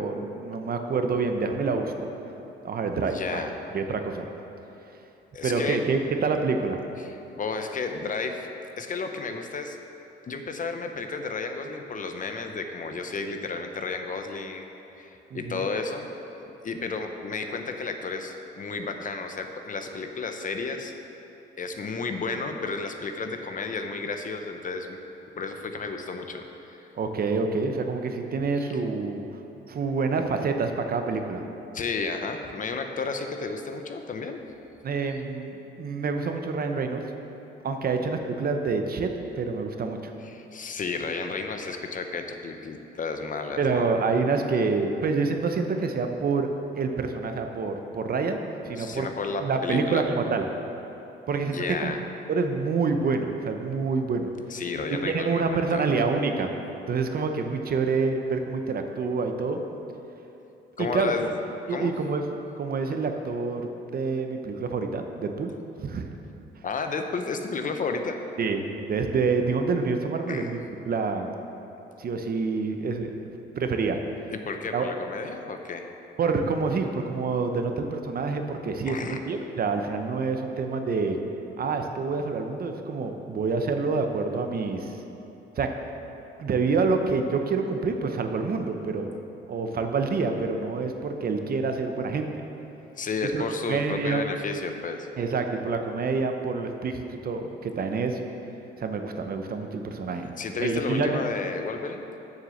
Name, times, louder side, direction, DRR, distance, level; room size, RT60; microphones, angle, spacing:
voice 1, 0.0-1.9 2.6-3.4 3.7-4.3 5.4-6.8 15.3-15.7 27.0-29.2 29.7-31.4 34.8-37.0 37.6-40.1 43.6-46.5 46.7-48.4 48.6-49.1 49.4-50.5 51.3-51.9 52.3-54.3 54.9-56.5 56.9-59.6 60.8-61.1 61.7-65.5 65.8-66.1 68.4-70.6 70.9-71.3 72.0-73.1 73.6-74.0 74.7-74.9 76.2-81.2 81.6-84.9 85.6-85.7 86.4-89.1 89.5-92.3 93.3-93.4 93.7-94.2 95.2-98.2 98.8-100.3 100.6-101.2, right 4 dB, 50° right, 5 dB, 0.8 m, -27 dB
voice 2, 3.1-3.5 5.3-5.8 7.0-8.5 8.8-9.8 10.3-14.7 14.9-16.1 16.6-20.9 21.6-25.0 25.4-26.9 31.7-34.4 40.2-43.9 48.8-50.1 51.5-52.0 54.5-55.9 60.8-61.4 61.7-61.9 66.6-68.2 70.3-70.5 74.3-75.9 78.9-79.2 93.0-95.1 100.4-102.1, left 4 dB, 40° left, 5 dB, 0.8 m, -32 dB
7.3 x 6.6 x 6.5 m, 3.0 s
cardioid pair, 90°, 20 cm